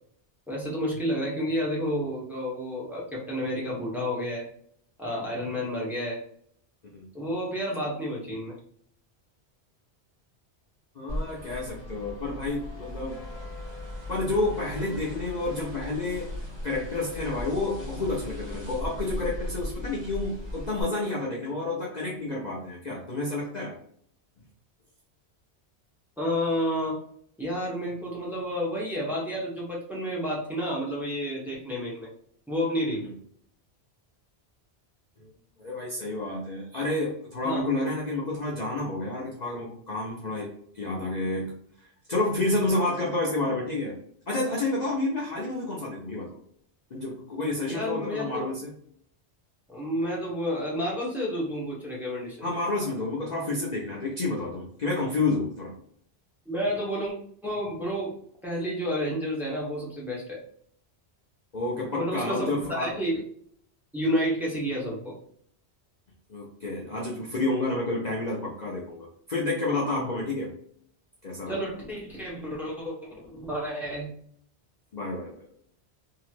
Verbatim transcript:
वैसे तो मुश्किल लग रहा है क्योंकि यार देखो, वो वो कैप्टन अमेरिका बूढ़ा हो गया है, आयरन मैन मर गया है, हम्म। तो वो अब यार बात नहीं बची इनमें। हाँ कह सकते हो, पर भाई मतलब, पर जो पहले देखने में और जो पहले करेक्टर्स थे ना भाई, वो बहुत अच्छे लगते थे मेरे को। अब के जो करेक्टर्स है उसमें पता नहीं क्यों उतना मजा नहीं आता देखने में, और उतना कनेक्ट नहीं कर पाते हैं। क्या तुम्हें ऐसा लगता है? अ, यार मेरे को तो मतलब वही है बात यार, जो बचपन में बात थी ना मतलब ये देखने में इनमें, वो अब नहीं रही। अरे भाई सही बात है। अरे थोड़ा मेरे को हाँ। लग रहा है ना कि मेरे को थोड़ा जाना हो गया यार, कि थोड़ा मेरे को काम थोड़ा याद आ गया एक। चलो फिर से तुमसे बात करता हूँ इसके बारे में, ठीक है? अच्छा अच्छा, ये बताओ अभी मैं हाल ही में कौन सा देखूँ, ये बताओ, जो कोई सजेशन यार दो मैं तो मार्वल से। मैं तो मार्वल से दो दूं कुछ हाँ रिकमेंडेशन। मार्वल्स में दो, मेरे को थोड़ा फिर से देखना है, तो एक चीज बताओ तुम, कि मैं कंफ्यूज हूँ थोड़ा। मैं तो बोलूंगा ब्रो, पहली जो एवेंजर्स है ना वो सबसे बेस्ट है। ओके मतलब पक्का, उसमें सब मतलब बताया कि यूनाइट कैसे किया सबको। ओके आज फ्री होऊंगा ना, मैं कभी टाइम मिला तो पक्का देखूंगा, फिर देख के बताता हूँ आपको मैं, ठीक है? कैसा चलो लगा। ठीक है ब्रो, बाय। Bye bye.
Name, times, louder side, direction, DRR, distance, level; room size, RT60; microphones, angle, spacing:
voice 1, 0.5-4.5 5.0-6.2 7.1-8.6 26.2-27.0 27.4-32.1 32.5-33.1 37.4-37.6 47.7-48.4 49.7-52.5 56.5-57.1 57.4-58.1 58.4-60.4 62.0-63.2 63.9-65.2 69.9-70.1 71.5-72.9 73.3-74.1, equal, ahead, -5 dB, 1.1 m, -30 dB
voice 2, 10.9-13.2 14.1-23.7 33.0-33.1 35.2-35.3 35.6-40.5 40.7-41.5 42.1-44.0 44.3-46.4 46.9-48.7 52.4-55.7 61.5-62.9 66.3-70.5 71.2-71.6 74.9-75.4, left 2 dB, 45° left, -4 dB, 0.8 m, -30 dB
sound 1, 11.1-20.8, left 1 dB, 40° right, 1.5 m, -37 dB
3.1 x 2.9 x 2.5 m, 0.64 s
omnidirectional pair, 1.1 m